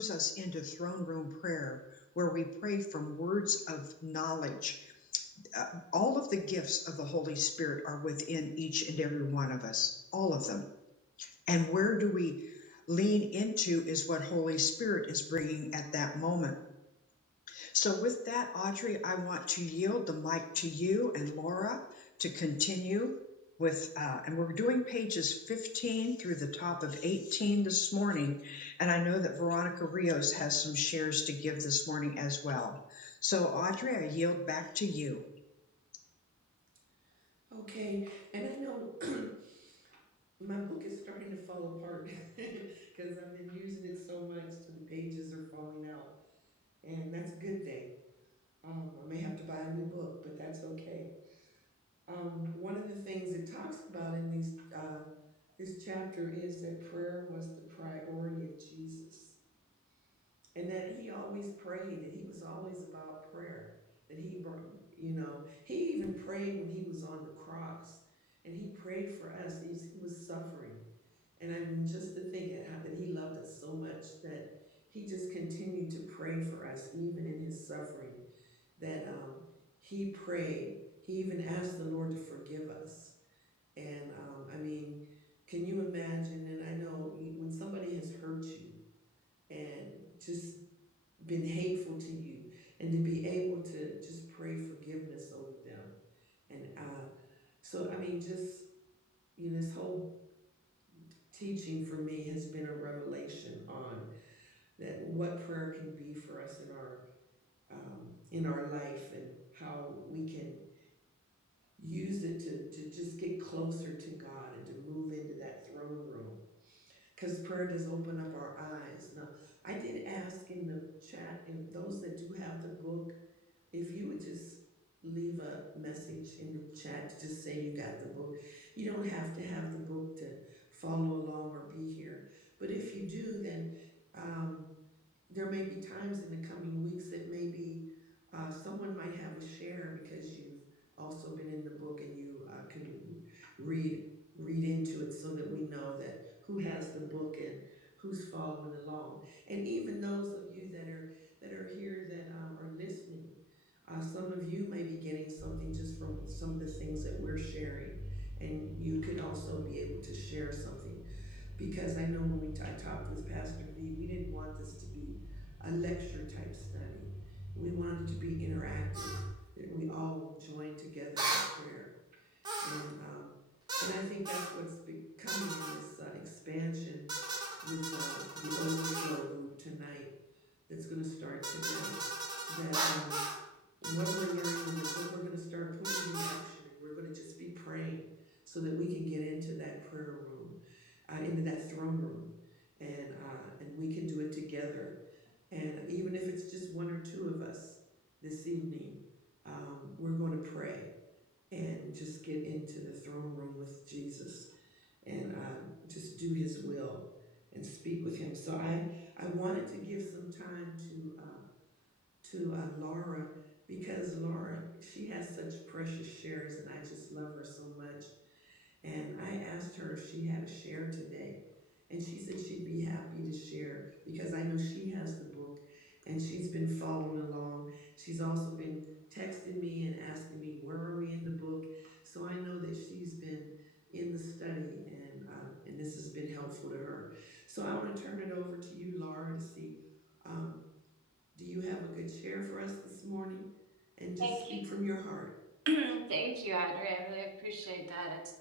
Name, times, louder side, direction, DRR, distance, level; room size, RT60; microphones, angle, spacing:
voice 1, 0.0-1.8 2.2-5.2 5.5-10.7 11.2-16.5 17.5-23.2 23.6-35.2, left 4 dB, 40° left, 7 dB, 0.3 m, -33 dB
voice 2, 37.5-40.0 40.4-46.1 46.8-47.9 48.6-51.5 52.1-55.1 55.6-59.2 60.5-63.7 64.1-68.0 68.4-70.8 71.4-74.4 74.9-78.5 78.8-79.4 79.8-80.7 81.1-83.1 83.8-84.9 85.5-88.8 89.5-90.6 91.2-95.9 96.5-97.1 97.6-98.6 99.4-100.0 100.9-101.0 101.3-107.0 107.7-110.6 111.8-116.4 116.6-123.0 123.7-124.6 125.0-134.6 135.3-137.8 138.3-140.6 141.0-144.0 144.3-153.3 153.9-167.1 167.5-169.1 169.6-171.9 172.6-173.3 173.8-177.1 177.6-180.1 180.7-182.0 182.5-183.2 183.8-188.1 188.5-192.3 192.8-194.9 195.5-197.7 198.2-199.0 199.4-200.9 201.5-204.5 204.7-207.0 207.5-211.4 212.2-213.3 213.7-218.1 218.4-221.4 221.9-228.8 229.1-233.5 233.9-239.7 240.2-240.6 241.4-243.5 244.0-245.3, equal, 40° right, 0 dB, 0.9 m, -41 dB
sound 1, 155.4-169.3, equal, 5° left, 1.0 m, -44 dB
sound 2, 168.9-169.2 171.2-171.5 172.4-172.9 173.7-174.0 174.3-174.5 175.3-175.8 177.1-179.2 181.4-183.4 183.8-185.1 185.8-186.4, right 2 dB, 20° right, 0.6 m, -37 dB
voice 3, 244.2-244.7 245.7-248.2, right 2 dB, 90° right, 3 dB, 0.7 m, -35 dB
5.9 x 2.5 x 3.4 m, 0.95 s
head